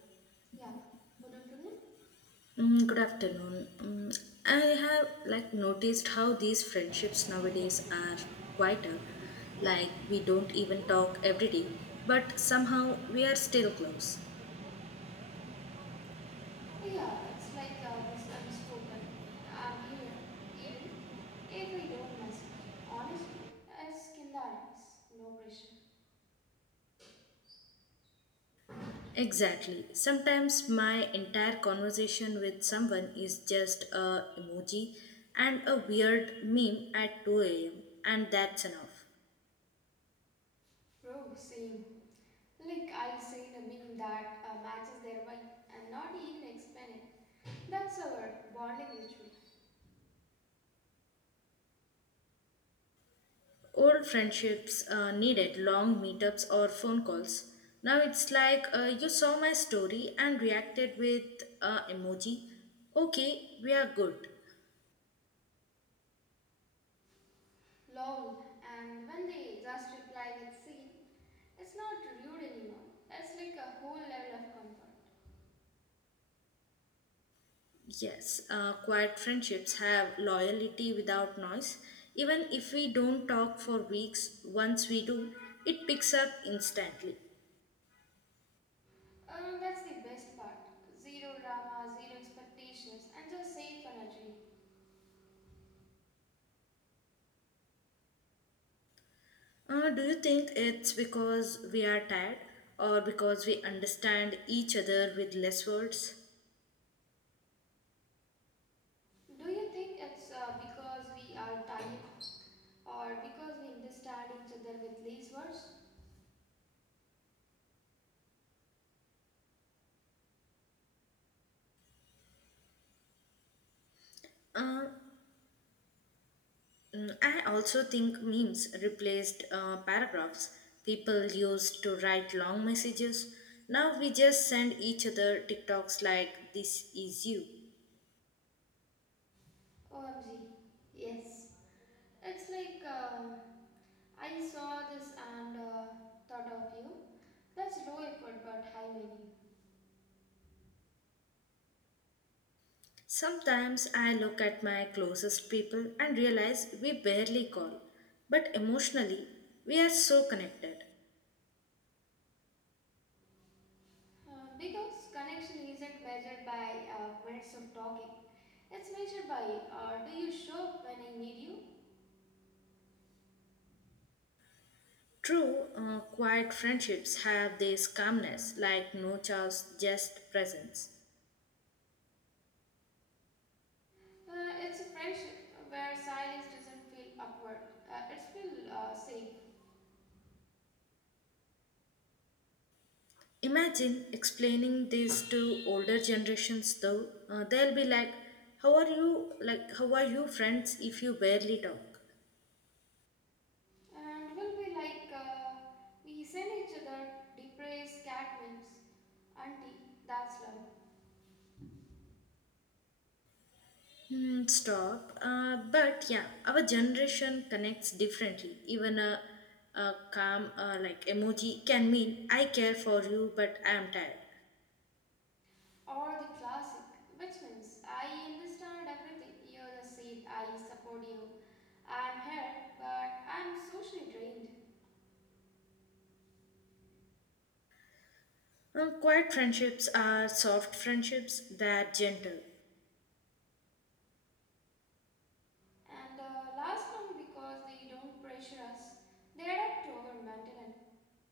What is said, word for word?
Yeah, good afternoon. Mm, good afternoon. Mm, I have like noticed how these friendships nowadays are quieter. Like we don't even talk every day, but somehow we are still close. Yeah, it's like uh, this unspoken. I'm here, even if we don't message. Honestly, it's kinda nice. No pressure. Exactly. Sometimes my entire conversation with someone is just a emoji and a weird meme at two a m and that's enough. Bro, same. Like I'll say in a meme that uh, matches their vibe and not even explain it. That's our bonding ritual. Old friendships uh, needed long meetups or phone calls. Now it's like uh, you saw my story and reacted with uh, emoji. Okay, we are good. Lol. And when they just reply with scene, it's not rude anymore. It's like a whole level of comfort. Yes, uh, quiet friendships have loyalty without noise. Even if we don't talk for weeks, once we do, it picks up instantly. Uh, that's the best part. Zero drama, zero expectations, and just safe energy. Uh, do you think it's because we are tired or because we understand each other with less words? Do you think it's uh, because we are tired or because we understand each other with less words? Uh, Mm, I also think memes replaced uh, paragraphs. People used to write long messages. Now we just send each other TikToks like, this is you. O M G, yes. It's like uh, I saw this and uh, thought of you. That's low effort but high meaning. Sometimes I look at my closest people and realize we barely call, but emotionally we are so connected. Uh, because connection isn't measured by uh, minutes of talking, it's measured by uh, do you show up when I need you? True, uh, quiet friendships have this calmness, like no chaos, just presence. Uh, it's a friendship where silence doesn't feel awkward. Uh, it feels uh, safe. Imagine explaining this to older generations though. Uh, they'll be like, how are you like how are you friends if you barely talk? And we'll be like, uh, we send each other depressed cat memes. Auntie, that's love. Hmm, stop. Uh, but yeah, our generation connects differently. Even a, a calm uh, like emoji can mean I care for you, but I am tired. Or the classic, which means I understand everything you just said, I support you. I'm here, but I'm socially drained. Um, quiet friendships are soft friendships that gentle. And uh, last long because they don't pressure us, they adapt to our mental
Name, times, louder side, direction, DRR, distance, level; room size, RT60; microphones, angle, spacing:
voice 1, 1.2-1.8 4.0-4.2 16.8-20.2 20.5-20.9 21.1-25.7 27.0-27.2 27.4-27.7 28.7-29.2 41.0-42.0 42.6-47.0 47.4-49.4 67.1-71.0 71.3-75.4 88.9-95.8 109.3-112.4 112.9-115.7 139.9-140.5 140.9-143.4 144.2-146.0 146.3-149.3 164.2-168.1 168.4-171.6 184.0-189.8 203.9-205.6 206.0-208.8 209.3-210.6 211.6-211.7 225.5-226.8 227.1-234.5 245.8-248.9 249.3-250.7, equal, ahead, -3 dB, 4.0 m, -45 dB
voice 2, 2.6-8.3 8.6-11.7 12.0-14.2 29.2-38.9 53.7-57.4 57.8-62.4 62.9-64.2 77.9-87.2 99.7-102.4 102.8-106.1 124.5-124.9 126.9-130.5 130.9-133.3 133.7-137.5 153.1-157.8 158.3-159.3 159.7-160.8 175.2-180.9 193.4-198.1 198.6-201.8 214.1-219.2 219.7-224.2 238.7-242.4, left 3 dB, 60° left, 11 dB, 0.7 m, -32 dB
sound 1, 6.9-23.5, right 2 dB, 35° right, 0.8 m, -47 dB
19.0 x 16.0 x 4.5 m, 1.2 s
head